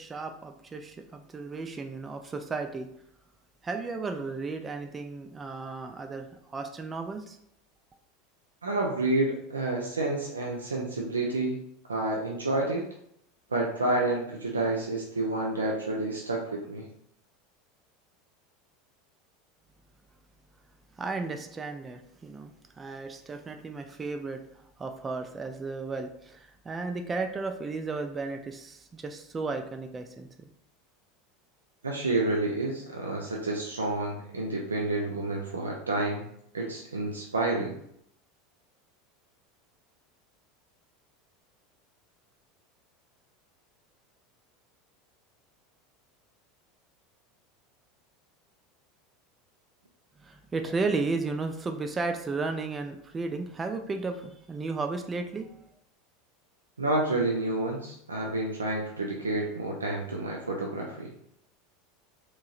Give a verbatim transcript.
sharp obsess- observation, you know, of society. Have you ever read anything uh, other Austen novels? I have read uh, Sense and Sensibility. I enjoyed it, but Pride and Prejudice is the one that really stuck with me. I understand that, you know, uh, it's definitely my favorite of hers as uh, well. And the character of Elizabeth Bennet is just so iconic, I sense it. Uh, She really is uh, such a strong, independent woman for her time. It's inspiring. It really is, you know. So, besides running and reading, have you picked up new hobbies lately? Not really new ones. I've been trying to dedicate more time to my photography.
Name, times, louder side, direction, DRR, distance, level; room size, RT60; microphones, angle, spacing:
voice 1, 0.0-2.9 3.6-7.4 21.0-22.5 22.8-30.5 50.2-55.5, right 3 dB, 25° right, 6 dB, 0.3 m, -34 dB
voice 2, 8.6-11.6 11.9-12.9 13.5-16.9 31.8-36.2 36.5-37.7 56.8-61.1, right 2 dB, 90° right, -1 dB, 0.4 m, -29 dB
3.0 x 2.7 x 2.4 m, 0.73 s
hypercardioid pair, 80°, 0 cm